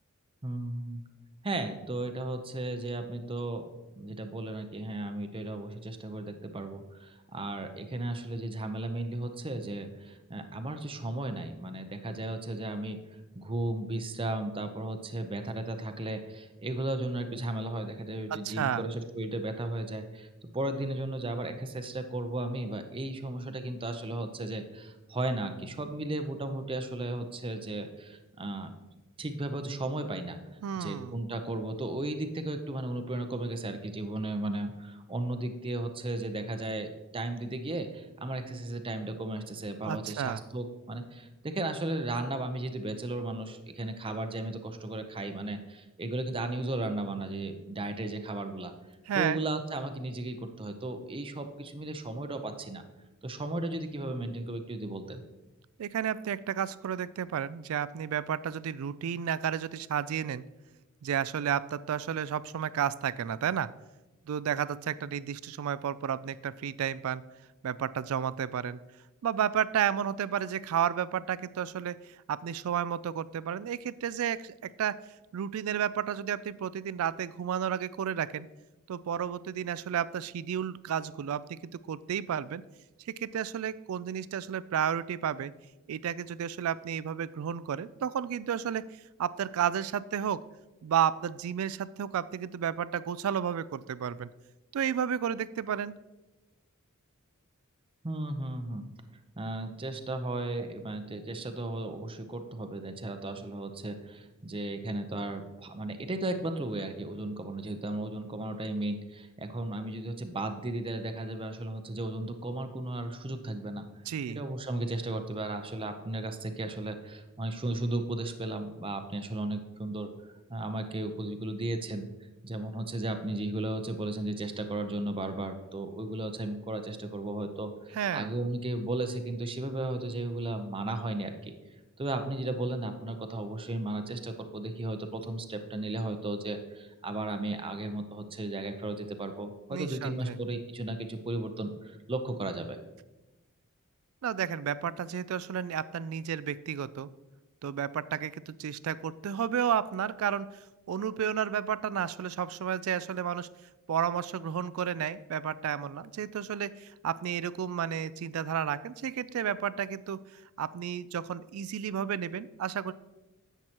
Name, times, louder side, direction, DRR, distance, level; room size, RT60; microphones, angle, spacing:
voice 1, 0.4-1.0 1.4-3.7 4.0-13.0 13.3-20.3 20.5-28.7 29.2-30.4 30.8-48.7 49.1-52.8 53.2-55.2 98.0-98.9 99.4-113.9 114.3-120.1 120.5-122.1 122.4-131.5 132.0-142.8, right 2 dB, 25° right, 7 dB, 0.7 m, -35 dB
voice 2, 18.4-18.8 30.6-31.2 39.8-40.4 49.1-49.4 55.8-60.4 61.0-63.7 64.3-67.2 67.6-68.8 69.2-72.0 72.3-75.0 75.3-78.5 78.9-82.6 83.1-85.5 85.9-88.9 89.2-90.4 90.8-94.3 94.7-95.9 114.1-114.4 127.9-128.3 139.7-140.4 144.2-147.1 147.6-150.5 150.9-153.5 153.9-160.2 160.6-162.9, right 8 dB, 75° right, 18 dB, 0.3 m, -32 dB
10.5 x 7.9 x 2.9 m, 1.1 s
head